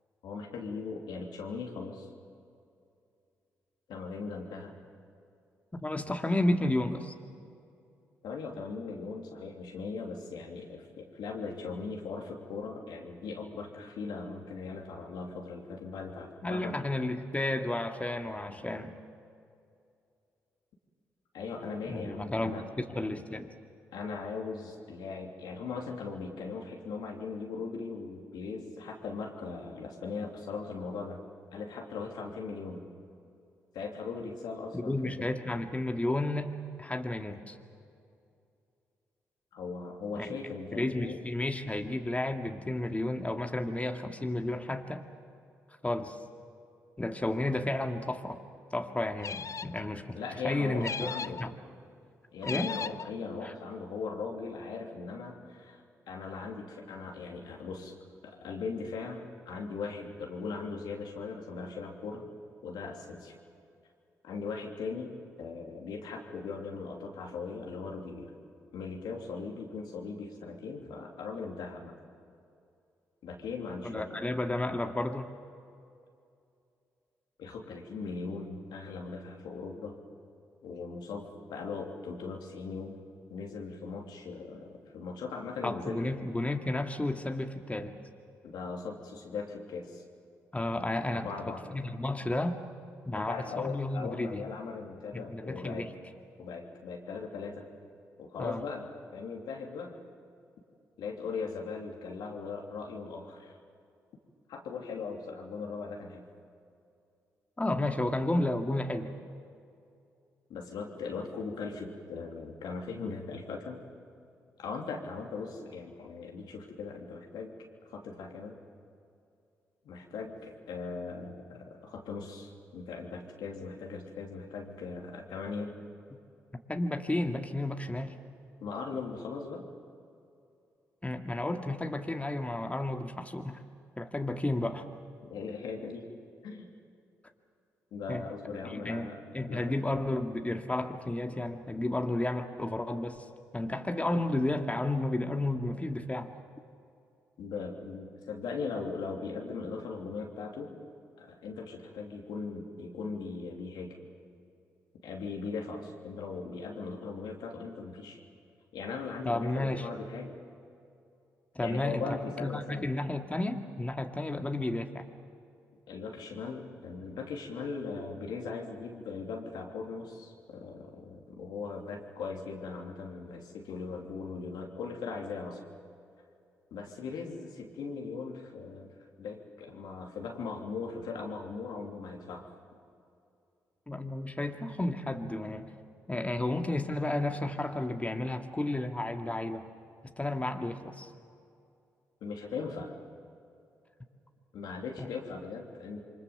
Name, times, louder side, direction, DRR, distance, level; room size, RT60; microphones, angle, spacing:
voice 1, 0.2-2.1 3.9-4.7 8.2-16.8 21.3-22.6 23.9-31.2 31.5-32.9 33.7-35.3 39.5-41.2 50.1-51.4 52.3-57.9 58.2-62.2 62.6-63.3 64.2-65.1 65.4-68.3 68.7-71.9 73.2-74.2 77.4-80.0 80.6-83.0 83.3-86.1 88.4-90.0 91.1-91.6 93.1-95.9 96.4-97.7 98.2-98.9 99.1-100.0 101.0-103.6 104.5-106.3 110.5-113.8 114.6-117.5 117.8-118.6 119.8-125.7 128.6-129.7 135.2-136.1 136.4-136.7 137.9-139.2 139.5-139.6 147.4-150.8 151.2-154.0 155.0-158.2 158.7-160.3 161.6-163.0 165.9-175.6 176.7-178.9 179.2-182.5 192.2-192.9 194.5-196.0, left 4 dB, 70° left, 1 dB, 3.1 m, -39 dB
voice 2, 5.7-7.1 16.4-19.0 21.9-23.5 34.7-36.5 36.8-37.6 40.2-40.3 40.7-45.0 45.8-46.2 47.0-48.4 48.7-50.2 50.4-51.1 51.4-51.5 52.5-52.7 53.4-53.5 73.8-75.3 85.6-87.9 90.5-92.6 93.1-94.5 95.1-95.9 98.4-98.6 107.6-109.1 126.7-128.1 131.0-133.6 134.0-134.9 138.1-138.2 138.6-146.3 159.2-159.9 161.5-162.0 162.4-165.0 183.9-185.7 186.1-189.6 190.0-191.1 195.0-195.1, left 1 dB, 20° left, 4 dB, 2.2 m, -32 dB
sound 1, 49.2-49.9 50.8-51.5 52.4-53.1, left 6 dB, 45° left, 0.6 m, -37 dB
27.5 x 24.5 x 7.3 m, 2.5 s
hypercardioid pair, 40°, 7 cm